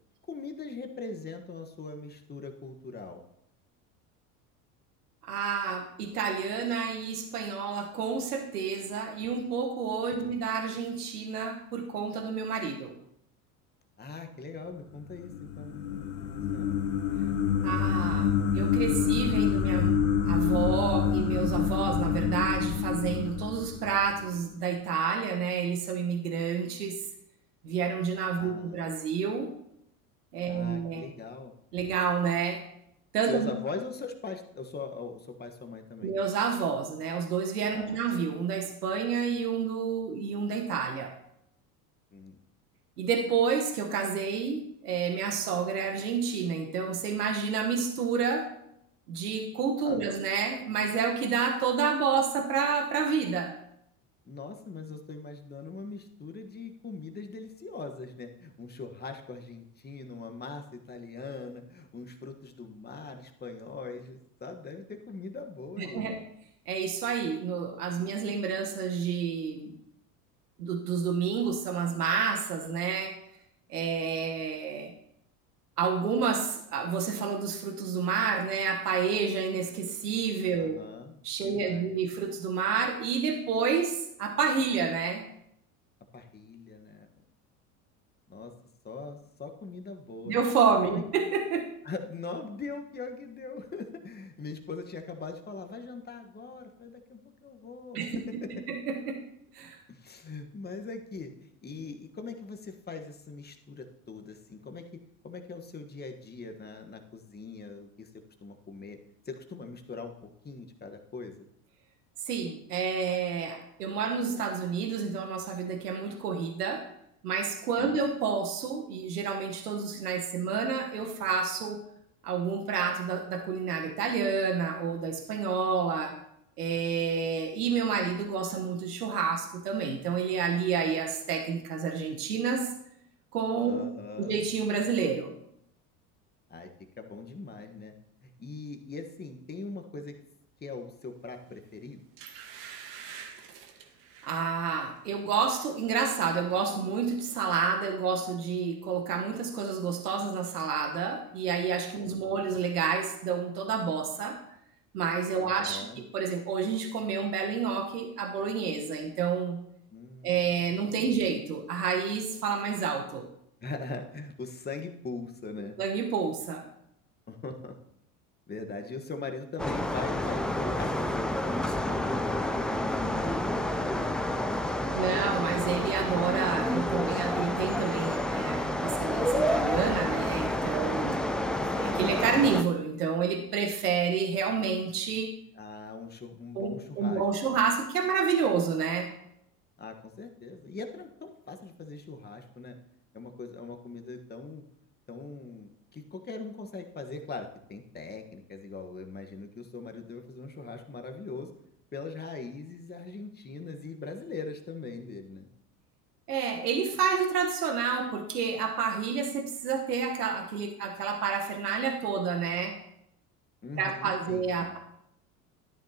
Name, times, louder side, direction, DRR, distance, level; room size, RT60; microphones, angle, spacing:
voice 1, 0.3-3.2 10.2-10.3 14.0-16.8 28.3-28.9 30.5-31.5 33.3-36.1 37.7-38.0 42.1-42.3 49.8-50.0 54.2-66.2 80.5-81.2 81.4-82.2 86.1-87.1 88.3-88.5 88.8-90.3 90.9-91.0 91.8-98.0 98.4-98.5 99.9-104.9 105.2-108.1 108.4-109.0 109.3-111.5 117.8-118.0 133.7-134.4 136.5-136.7 137.0-137.9 138.2-140.2 140.6-142.0 152.0-152.4 155.4-156.0 159.9-160.4 161.0-161.2 163.6-165.8 167.3-167.7 168.5-172.3 172.7-175.4 185.5-187.6 189.8-192.8 193.1-194.6 195.1-201.5 201.9-205.5 213.6-214.7, left 4 dB, 20° left, 5 dB, 1.3 m, -41 dB
voice 2, 5.2-12.9 17.6-20.0 20.2-27.0 27.6-29.5 30.3-31.1 31.7-32.6 33.1-33.5 36.0-41.1 43.0-48.5 49.1-53.5 65.8-66.2 66.7-69.7 70.6-73.1 73.7-74.9 75.8-80.8 81.2-85.2 90.3-91.7 97.9-99.2 99.5-99.8 112.3-116.9 117.2-121.8 122.2-126.1 126.6-132.7 133.3-133.8 134.2-135.3 144.2-154.4 154.9-159.6 160.2-163.3 165.8-166.6 174.9-181.2 181.7-185.3 186.5-189.1 206.3-212.7 213.8-214.8, right 6 dB, 90° right, 5 dB, 1.3 m, -29 dB
sound 1, 15.1-24.4, left 8 dB, 65° left, 1.1 m, -27 dB
sound 2, 141.5-141.6 142.2-144.5 145.0-145.2 145.5-146.2 146.5-146.6, right 7 dB, 65° right, 1.6 m, -46 dB
sound 3, 169.6-182.6, left 1 dB, ahead, 0.3 m, -29 dB
12.5 x 10.5 x 2.9 m, 0.76 s
hypercardioid pair, 85°, 45 cm